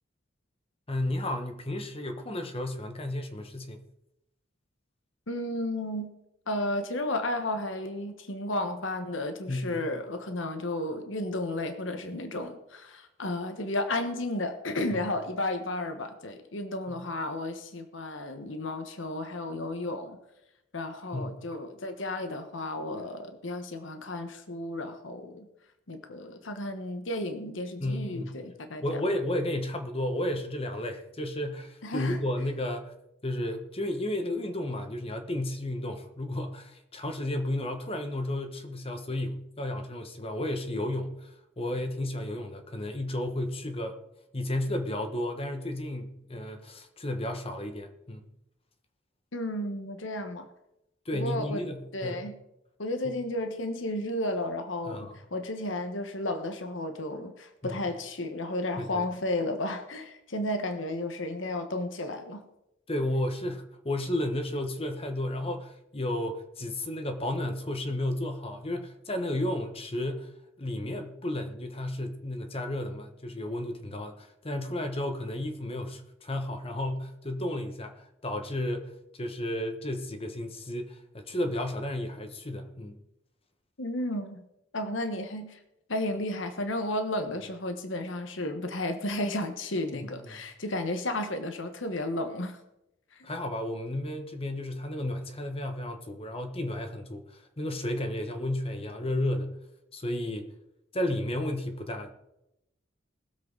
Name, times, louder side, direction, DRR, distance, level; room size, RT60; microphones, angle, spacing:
voice 1, 0.9-3.8 9.5-9.9 14.9-15.0 16.9-17.0 21.1-21.4 27.8-28.4 28.8-32.9 33.2-44.0 44.3-48.3 51.0-52.3 54.9-55.1 57.6-57.8 58.8-59.0 62.9-70.3 70.6-83.0 89.9-90.3 93.2-99.6 99.9-100.5 100.9-102.1, left 1 dB, 30° left, 6 dB, 1.2 m, -33 dB
voice 2, 5.3-6.1 6.5-20.2 20.7-25.5 25.9-29.0 31.8-32.2 49.3-50.5 51.1-51.6 51.9-52.3 52.8-62.4 83.8-84.4 84.7-85.6 85.9-92.6 93.1-93.3, left 1 dB, 70° left, 7 dB, 1.3 m, -33 dB
20.0 x 7.7 x 4.0 m, 0.86 s
head